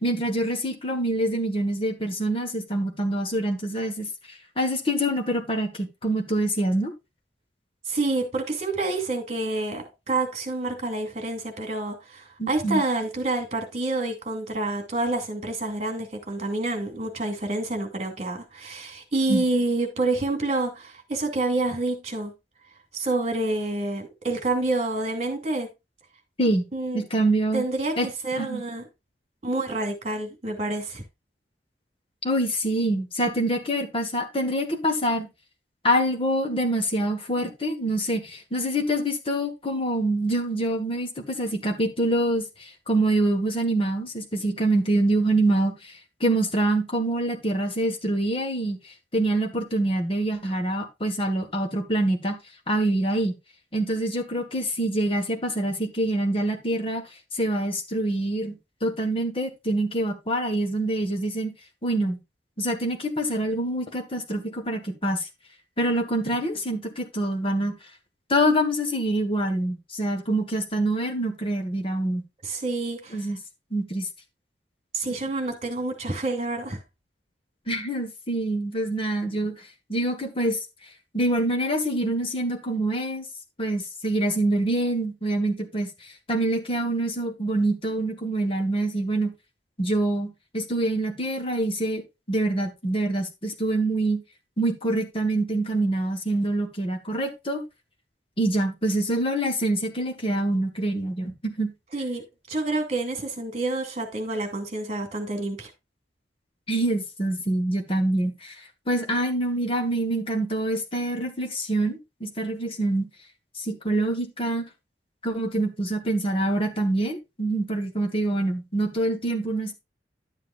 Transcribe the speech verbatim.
mientras yo reciclo, miles de millones de personas están botando basura. Entonces a veces, a veces piensa uno, pero ¿para qué? Como tú decías, ¿no? Sí, porque siempre dicen que cada acción marca la diferencia, pero a Ujú. esta altura del partido y contra todas las empresas grandes que contaminan, mucha diferencia no creo que haga. Y, por ejemplo, eso que habías dicho sobre el cambio de mente, Sí, mm, el cambio. tendría que eh, ser ajá. muy radical, me parece. Uy, sí, o sea, tendría que haber pasado, tendría que pasar algo demasiado fuerte, no sé, no sé si te has visto como, yo, yo me he visto pues así capítulos como dibujos animados, específicamente de un dibujo animado que mostraban cómo la Tierra se destruía y tenían la oportunidad de viajar a, pues a, lo- a otro planeta a vivir ahí. Entonces yo creo que si llegase a pasar así que dijeran ya la Tierra se va a destruir totalmente, tienen que evacuar, ahí es donde ellos dicen uy, no. O sea, tiene que pasar algo muy catastrófico para que pase. Pero lo contrario, siento que todos van a, todos vamos a seguir igual. O sea, como que hasta no ver, no creer, dirá uno. Sí, Entonces, muy triste. sí, yo no, no tengo mucha fe, la verdad. Sí, pues nada, yo digo que pues de igual manera seguir uno siendo como es, pues seguir haciendo el bien, obviamente pues también le queda a uno eso bonito, uno como el alma de decir, bueno, yo estuve en la tierra, hice de verdad, de verdad estuve muy, muy correctamente encaminado haciendo lo que era correcto y ya, pues eso es lo, la esencia que le queda a uno, creería yo. Sí, yo creo que en ese sentido ya tengo la conciencia bastante limpia. Eso sí, yo también. Pues, ay, no, mira, me, me encantó esta reflexión, esta reflexión psicológica, como que me puso a pensar ahora también, ujú, porque como te digo, bueno, no todo el tiempo uno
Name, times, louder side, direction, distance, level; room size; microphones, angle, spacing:
voice 1, 0.0-4.1 4.6-6.9 12.4-12.8 19.3-19.4 26.4-26.7 26.9-27.7 28.0-28.1 28.4-28.6 32.2-35.3 35.8-45.7 46.2-48.8 49.1-52.3 52.7-53.3 53.7-57.0 57.3-58.5 58.8-61.5 61.8-62.2 62.6-65.2 65.8-67.7 68.3-72.2 73.1-73.4 73.7-74.1 77.7-79.5 79.9-80.6 81.1-83.2 83.6-85.9 86.3-89.3 89.8-94.2 94.6-97.6 98.4-101.7 106.7-108.5 108.9-113.1 113.6-114.6 115.2-119.7, right 1 dB, 30° left, 1.5 m, -25 dB
voice 2, 7.9-22.3 22.9-25.7 26.7-27.0 27.5-28.8 29.4-31.0 72.4-73.2 74.9-76.8 101.9-105.7, right 2 dB, 40° right, 2.6 m, -28 dB
11.5 x 7.6 x 2.5 m
head